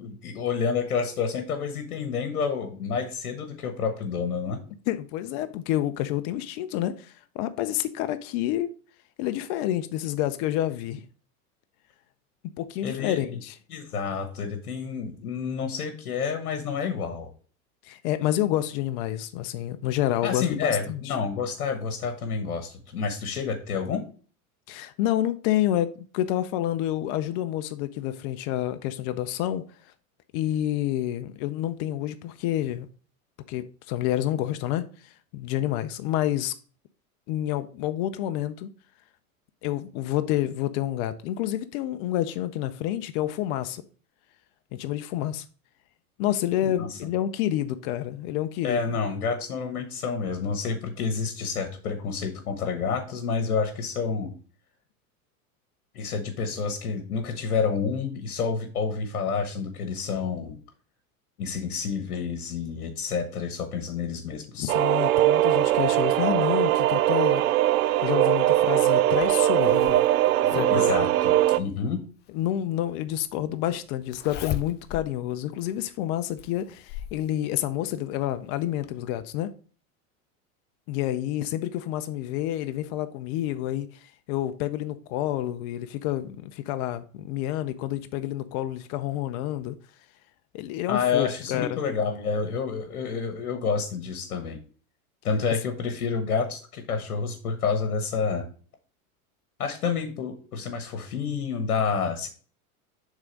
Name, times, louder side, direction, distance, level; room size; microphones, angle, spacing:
voice 1, 0.0-4.6 12.8-13.2 13.7-17.3 20.2-24.0 46.6-47.0 48.6-54.3 55.9-60.6 61.4-64.7 70.7-72.0 90.9-94.6 95.2-98.5 99.6-102.3, left 5 dB, 85° left, 1.2 m, -29 dB
voice 2, 4.9-8.7 9.2-11.0 12.6-13.5 17.8-21.2 24.7-29.6 30.3-32.9 33.5-36.5 37.3-38.7 39.6-43.8 44.7-45.4 46.2-49.0 64.6-67.4 68.0-70.1 70.5-70.7 72.3-79.5 80.9-89.8 90.5-91.8, left 13 dB, 55° left, 0.7 m, -28 dB
sound 1, 64.7-71.6, right 14 dB, 80° right, 0.6 m, -21 dB
Zipper (clothing), 69.2-71.0 72.4-72.5 74.1-75.1 75.6-75.7 76.4-77.2 78.4-78.5 78.8-78.9, left 11 dB, 25° left, 0.3 m, -34 dB
6.4 x 3.7 x 5.2 m
hypercardioid pair, 100°, 43 cm